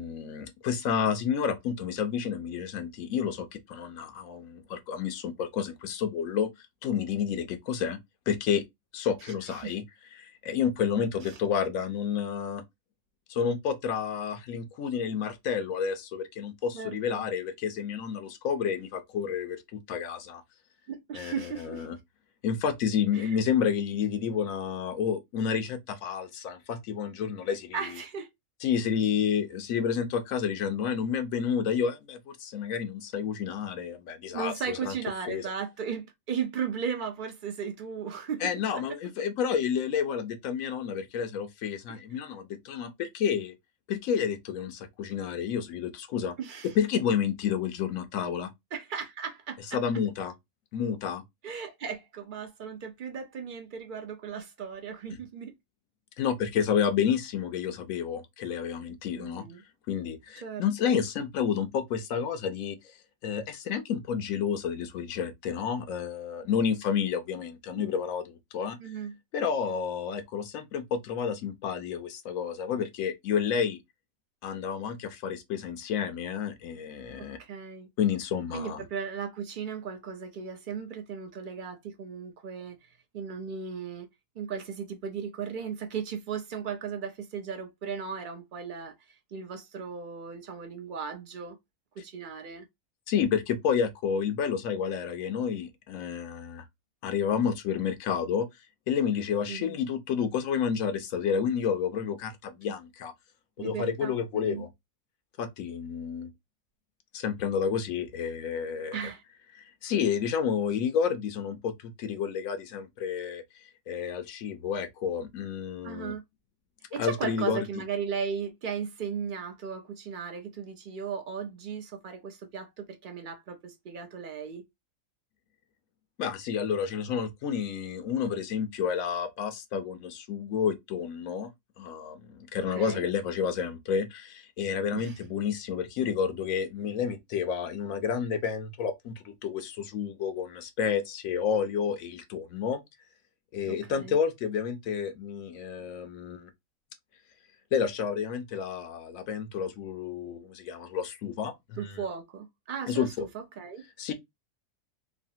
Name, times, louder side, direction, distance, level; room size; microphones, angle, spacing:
voice 1, 0.0-8.0 8.3-8.6 8.9-9.8 10.2-12.6 13.3-20.4 21.1-22.0 22.4-27.9 28.6-34.9 35.3-35.5 38.4-43.5 43.9-46.3 46.8-48.5 49.7-50.3 50.7-51.2 56.2-59.5 59.9-62.8 63.2-68.8 69.3-73.8 74.4-77.4 78.0-78.8 93.1-96.6 97.0-98.5 98.9-103.1 103.6-104.7 105.4-106.3 107.1-109.0 109.8-113.4 113.9-116.1 117.0-117.6 126.2-131.5 131.8-142.8 143.5-146.5 147.7-152.0 152.9-153.1 154.0-154.1, left 7 dB, 80° left, 1.0 m, -30 dB
voice 2, 16.7-17.2 20.9-21.9 23.1-23.4 27.7-28.3 34.3-38.4 38.7-38.8 41.9-42.0 46.4-46.7 48.7-49.6 51.4-55.5 59.2-59.6 60.4-60.9 67.8-67.9 68.8-69.2 77.4-77.9 78.5-82.8 83.1-84.1 84.4-88.9 89.3-91.6 92.0-92.6 99.5-99.8 103.6-104.7 108.9-109.2 115.8-116.2 116.9-124.6 132.7-133.1 134.9-135.1 143.7-144.2 151.8-153.8, right 6 dB, 60° right, 0.5 m, -36 dB
3.2 x 2.1 x 2.6 m
omnidirectional pair, 1.4 m